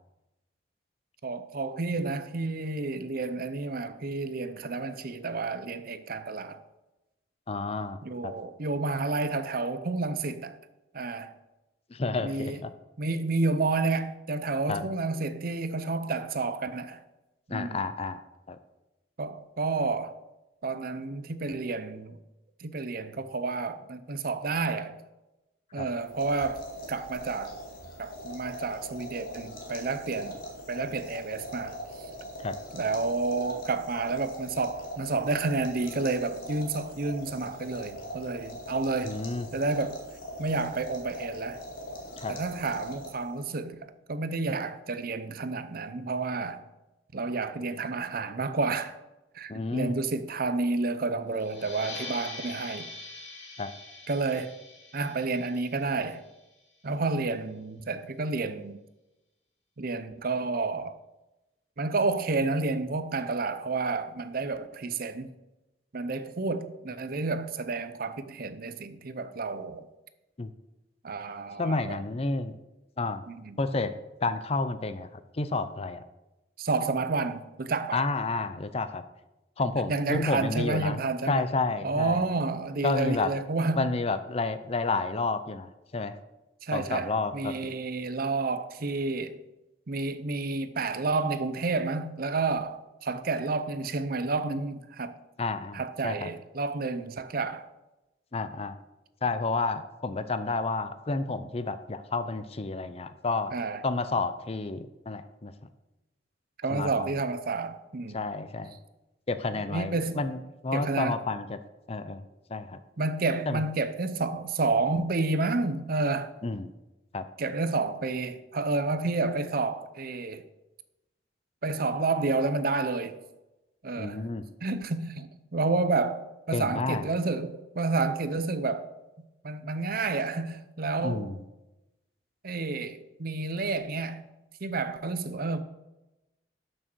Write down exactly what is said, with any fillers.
ของของพี่นะพี่เรียนอันนี้มาพี่เรียนคณะบัญชีแต่ว่าเรียนเอกการตลาดอ๋ออยู่ครับอยู่มหาลัยแถวแถวทุ่งรังสิตอ่ะอ่าโอมีเคครับมีมีอยู่มอเนี่ยแถวแถวทุ่งรัครับงสิตที่เขาชอบจัดสอบกันน่ะอือ่ามอ่าอ่าครับก็ก็ตอนนั้นที่ไปเรียนที่ไปเรียนก็เพราะว่ามันมันสอบได้อ่ะเออครับเพราะว่ากลับมาจากกลับมาจากสวีเดนไปแลกเปลี่ยนไปแลกเปลี่ยนเอเอสมา ครับแล้วกลับมาแล้วแบบมันสอบมันสอบได้คะแนนดีก็เลยแบบยื่นสอบยื่นสมัครไปเลยก็เลยเอาเลยอืมจะได้แบบไม่อยากไปองค์ไปเอ็นแล้วแต่ถ้าครับถามความรู้สึกอะก็ไม่ได้อยากจะเรียนขนาดนั้นเพราะว่าเราอยากไปเรียนทำอาหารมากกว่า อื เรีมยนดุสิตธานีเลอกอร์ดองเบลอแต่ว่าที่บ้านก็ไม่ให้ครับก็เลยอ่ะไปเรียนอันนี้ก็ได้แล้วพอเรียนเสร็จพี่ก็เรียนเรียนก็ มันก็โอเคนะเรียนพวกการตลาดเพราะว่ามันได้แบบพรีเซนต์มันได้พูดมันได้แบบแสดงความคิดเห็นในสิ่งที่แบบเราอืมอ่สมัายแบบนั้นนี่อ่าอืมโปรเซสการเข้ามันเป็นไงครับที่สอบอะไรอ่ะสอบสมาร์ทวันรู้จักอ่าปะอ่ารู้จักครับของผมยังยังทัรุ่นผมนใช่ไหมยัยังมีอยู่นะงทันใช่ไหมใช่ใช่อ๋อใช่ดีเลยดีก็มีแบบเลยเพราะว่ามันมีแบบหลายหลายหลายรอบอยู่นะใช่ไหมสองใช่ใช่สามรอบมีครับรอบที่มีมีแปดรอบในกรุงเทพมั้งแล้วก็ขอนแก่นรอบหนึ่งเชียงใหม่รอบหนึ่งหัดอ่าอ่าหัดใหญ่ใช่ครับ รอบหนึ่งสักอย่างอ่าอ่าใช่เพราะว่าผมก็จำได้ว่าเพื่อนผมที่แบบอยากเข้าบัญชีอะไรเงี้ยก็อ่ก็า มาสอบที่นั่นแหละมาสอบเขามาสอบที่สมาร์ทวันธรรมศาสตร์อืมใช่ใช่เก็บคะแนนไว้นี่ไปมันเพราะว่าตอนเก็บคะแนนมาปลายมันจะเออเออใช่ครับมันเก็บแต่มันเก็บได้สองสองปีมั้งเอออืมครับเก็บได้สองปีเผอิญว่าพี่อะไปสอบเออไปสอบรอบเดียวแล้วมันได้เลยเออ อืม เพราะว่าแบบภาเก่ษาอังกฤษงมากก็รู้สึกภาษาอังกฤษรู้สึกแบบมันมันง่ายอ่ะแล้วอืมเออมีเลขเนี้ยที่แบบเขารู้สึกว่าเออ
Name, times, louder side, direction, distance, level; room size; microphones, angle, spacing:
voice 1, 1.2-6.6 8.0-10.6 10.9-11.3 12.2-12.6 13.0-17.0 17.5-17.9 19.2-20.2 20.6-22.2 22.6-25.0 25.7-26.6 26.9-27.6 28.0-30.3 30.7-31.8 32.7-39.2 39.5-40.0 40.4-41.6 42.3-46.6 47.1-49.0 49.3-52.9 54.1-54.5 54.9-56.2 56.8-58.8 59.8-61.0 61.8-65.3 65.9-69.9 71.0-72.0 73.3-73.6 76.6-78.0 79.9-81.4 81.8-83.9 86.6-89.4 89.9-95.1 95.7-97.7 103.5-103.9 106.6-108.2 109.7-110.2 110.7-111.2 113.0-116.3 117.4-120.5 121.6-123.2 123.8-124.3 124.6-128.9 129.4-131.4 132.4-134.2 134.6-135.6, right 3 dB, 55° right, 0.7 m, -30 dB
voice 2, 7.5-8.3 11.9-12.7 14.7-14.8 17.5-18.2 18.5-18.6 25.8-25.9 32.4-32.6 39.0-39.5 42.2-42.4 49.5-50.0 53.6-53.7 70.4-70.5 71.6-72.6 73.0-73.2 73.6-73.9 74.2-75.1 75.3-76.0 77.9-79.0 79.6-81.0 81.3-82.2 82.8-83.3 83.7-86.1 86.7-87.8 95.4-96.3 98.3-98.8 99.2-103.5 103.8-105.5 106.7-107.1 108.1-108.8 109.3-111.6 111.9-112.2 112.5-112.8 113.5-113.6 116.4-116.7 117.1-117.3 124.0-124.4 126.5-127.0 131.0-131.4, left 3 dB, 35° left, 0.6 m, -30 dB
sound 1, 26.0-43.4, equal, 55° left, 2.1 m, -41 dB
sound 2, 51.4-56.6, left 3 dB, 75° left, 3.4 m, -43 dB
12.5 x 6.3 x 4.5 m
head